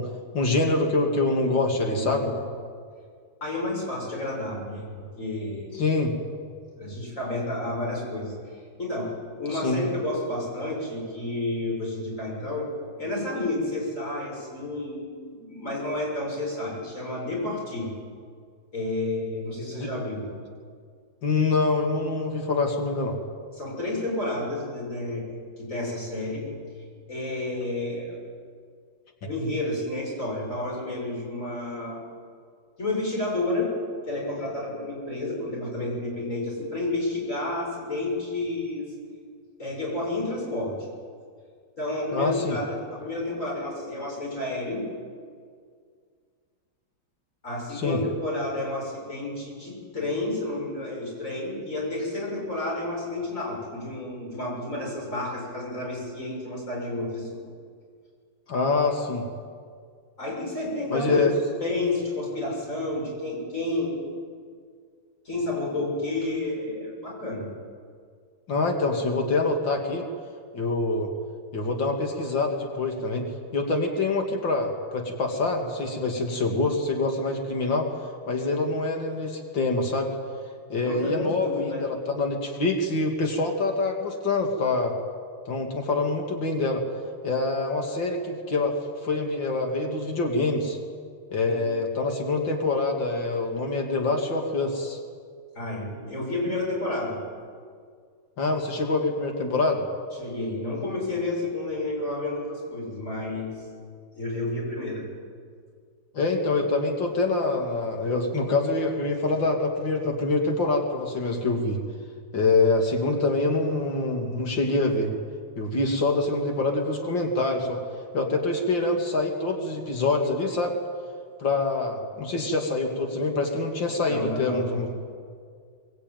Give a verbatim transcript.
Um gênero que eu, que eu não gosto ali, sabe? Aí é mais fácil de agradar, né? Porque Sim, a gente fica aberto a, a várias coisas. Então, uma série que sim. eu gosto bastante, que eu vou te indicar então, é nessa linha de C S I, assim, mas não é tão C S I. Chama Departed. É, não sei se você De- já viu. Não, eu não, não ouvi falar sobre ainda não. São três temporadas de- de- que tem essa série. É, o enredo, assim, né, a história, fala mais ou menos de uma, de uma investigadora, que ela é contratada por uma empresa, por um departamento independente, assim, para investigar acidentes, é, que ocorrem em transporte. Então, a Ah, primeira sim. temporada, a primeira temporada é um, ac- é um acidente aéreo, a segunda Sim. temporada é um acidente de trem, se eu não me engano, é de trem, e a terceira temporada é um acidente náutico, de, um, de, uma, de uma dessas barcas que fazem travessia entre uma cidade e outra, assim. Ah, sim. Aí tem sempre tem aquela Mas coisa de é. suspense, de conspiração, de quem, quem, quem sabotou o quê. É bacana. Ah, então, sim, eu vou até anotar aqui. Eu, eu vou dar uma pesquisada depois também. E eu também tenho um aqui para para te passar. Não sei se vai ser do seu gosto. Você gosta mais de criminal, mas ela não é nesse tema, sabe? É, Então é e é bom de nova tudo, ainda. né? Ela tá na Netflix e o pessoal tá, tá gostando. Tá, tão, tão falando muito bem dela. É a- uma série que, que ela foi, envi- ela veio dos videogames. É, tá na segunda temporada. É, o nome é The Last of Us. Ah, eu, eu vi a primeira temporada. Ah, você chegou a ver a primeira temporada? Cheguei. Não comecei a ver a segunda ainda, que eu tava vendo outras coisas, mas eu, eu vi a primeira. É, então, eu também tô até na. na- eu- no caso, eu ia, eu ia falar da, da primeira, da primeira temporada pra você mesmo que eu vi. É, a segunda também eu não, não, não cheguei a ver. Eu vi só da segunda temporada, eu vi os comentários só. Eu até tô esperando sair todos os episódios ali, sabe? Pra. Não sei se já saiu todos também, parece que não tinha saído Não, ainda até. não. Uns- uns-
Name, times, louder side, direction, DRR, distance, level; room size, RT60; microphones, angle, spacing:
voice 1, 0.0-2.2 5.7-6.1 9.5-9.9 19.7-19.9 21.2-23.2 42.1-42.6 47.7-48.0 58.5-59.3 60.9-61.3 68.5-70.1 70.5-71.1 71.5-73.3 73.5-77.9 78.3-80.1 80.7-84.9 85.5-86.8 87.2-88.7 89.0-90.8 91.3-95.0 98.4-99.8 106.1-111.8 112.3-115.1 115.6-117.8 118.1-120.7 121.4-124.9, left 3 dB, 80° left, 2 dB, 3.0 m, -25 dB
voice 2, 1.9-2.3 3.4-6.0 6.8-8.3 8.8-12.7 13.0-17.9 18.7-20.3 23.6-25.2 25.6-26.5 27.1-28.2 29.2-32.0 32.8-33.7 34.0-38.9 39.6-40.8 41.8-44.8 47.4-57.4 60.2-61.2 61.6-64.0 65.2-67.5 80.9-81.9 91.5-91.7 95.5-97.2 100.2-103.5 104.1-105.1 124.1-124.9, left 2 dB, 40° left, -3 dB, 7.6 m, -30 dB
23.0 x 21.5 x 9.2 m, 2.1 s
omnidirectional pair, 2.0 m